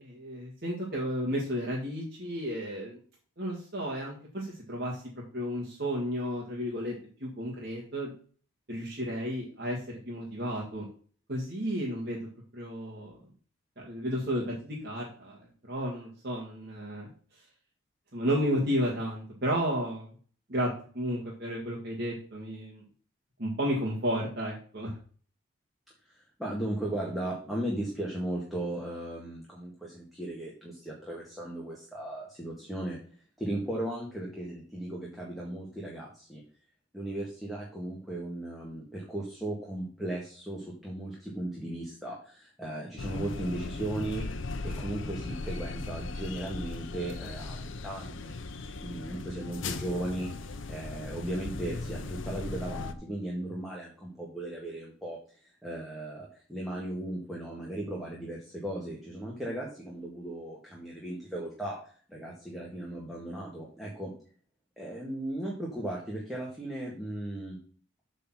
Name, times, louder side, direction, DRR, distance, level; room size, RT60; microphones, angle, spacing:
voice 1, 0.0-3.0 3.4-5.0 5.3-7.0 7.2-8.1 8.7-10.9 11.3-12.2 12.5-13.2 13.8-15.4 15.7-17.1 18.1-20.1 20.5-22.8 23.4-25.0, equal, 50° right, -3 dB, 1.9 m, -32 dB
voice 2, 26.4-33.0 33.4-36.4 36.9-44.3 44.6-48.4 48.8-55.2 55.6-61.8 62.1-64.1 64.8-67.6, right 1 dB, ahead, -4 dB, 1.7 m, -36 dB
sound 1, 43.0-52.9, left 3 dB, 70° left, 0.7 m, -38 dB
8.3 x 4.1 x 6.0 m, 0.43 s
head